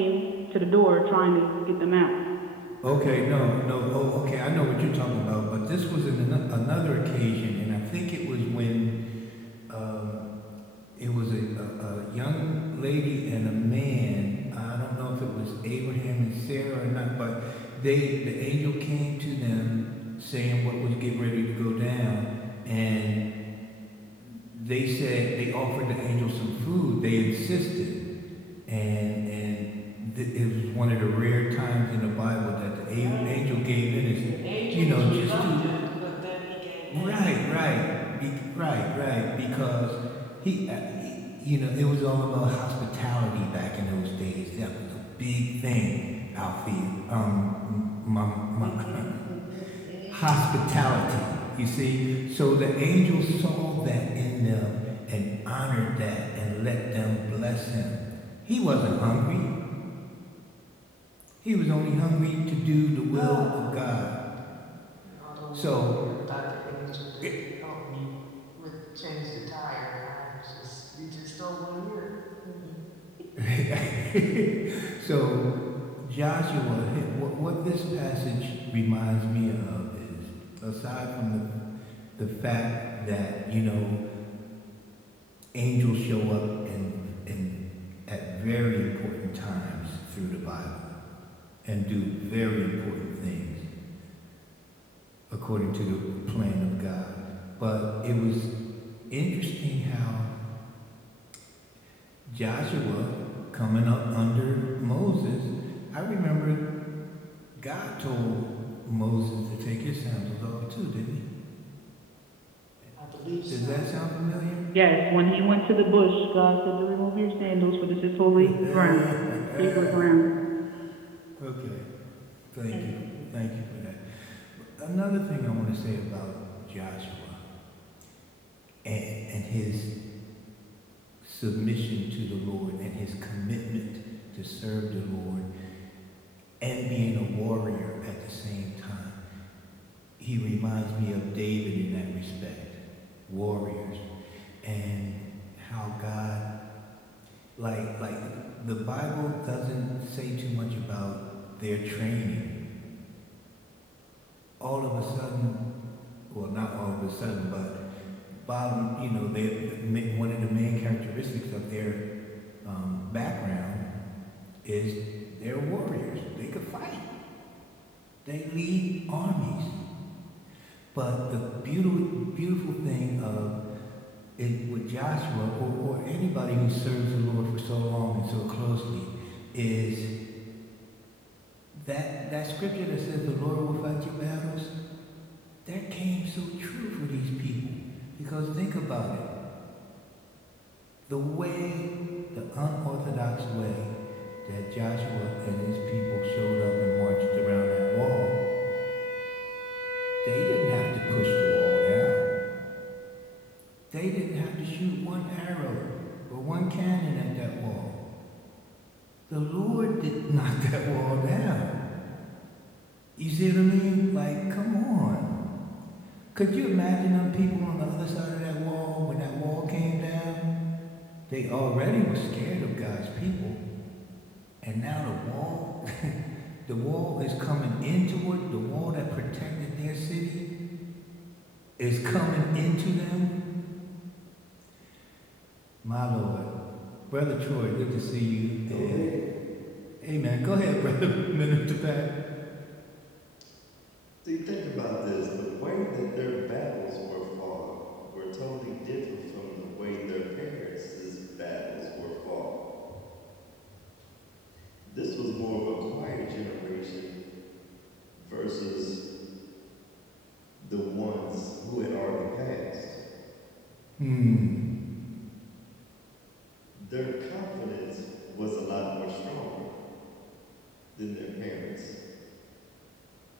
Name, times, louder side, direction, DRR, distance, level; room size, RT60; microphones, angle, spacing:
voice 1, 0.0-2.1 114.7-119.1 119.6-120.3, right 4 dB, 55° right, 6 dB, 0.4 m, -22 dB
voice 2, 2.8-9.4 9.7-10.2 11.0-19.9 20.2-23.2 24.2-28.0 28.7-29.7 30.0-34.3 34.7-35.6 36.9-49.2 49.5-58.0 58.4-59.5 61.4-64.2 65.1-66.0 67.2-67.3 73.4-75.6 76.0-80.3 80.6-81.4 81.8-82.7 82.9-84.2 85.5-87.6 88.1-90.9 91.6-93.7 95.3-97.2 97.6-98.5 99.1-100.3 102.3-103.2 103.5-106.6 107.6-108.4 108.8-111.2 113.0-113.1 113.5-114.6 118.3-120.1 120.7-120.9 121.4-121.9 122.5-122.9 123.3-126.4 126.7-127.4 128.8-129.9 131.2-133.9 134.3-135.8 136.6-139.4 140.2-142.6 143.3-145.3 145.6-146.4 147.6-151.2 151.6-152.5 154.6-155.6 156.3-162.0 162.6-163.9 164.6-165.0 165.3-167.0 168.3-169.8 170.5-173.9 174.4-180.1 181.7-184.7 185.7-187.8 188.2-189.2 191.1-191.9 192.3-194.2 194.5-198.3 200.2-202.2 203.9-205.9 206.3-207.9 209.3-211.7 213.2-215.4 216.3-220.4 221.3-223.6 224.6-230.4 231.8-233.3 235.8-236.4 237.1-239.1 240.0-242.1 264.0-264.6, equal, 10° right, -3 dB, 0.8 m, -29 dB
voice 3, 32.9-33.4 34.2-35.7 36.0-37.2 37.5-38.0 48.6-48.9 49.3-50.4 51.4-51.5 63.1-63.7 64.4-64.8 65.0-67.3 67.6-68.1 68.6-72.1 72.4-72.8 113.0-113.8 122.7-122.8 123.1-123.3 123.6-123.7, equal, 35° right, -4 dB, 1.4 m, -35 dB
sound 1, 192.4-202.3, left 4 dB, 15° left, 1.4 m, -29 dB
voice 4, 238.7-239.2 244.2-245.2 245.6-247.7 248.1-252.5 254.9-257.1 258.2-259.0 260.6-262.9 266.7-269.7 271.0-272.0, equal, 60° left, -4 dB, 1.6 m, -34 dB
10.5 x 5.9 x 3.2 m, 2.6 s
head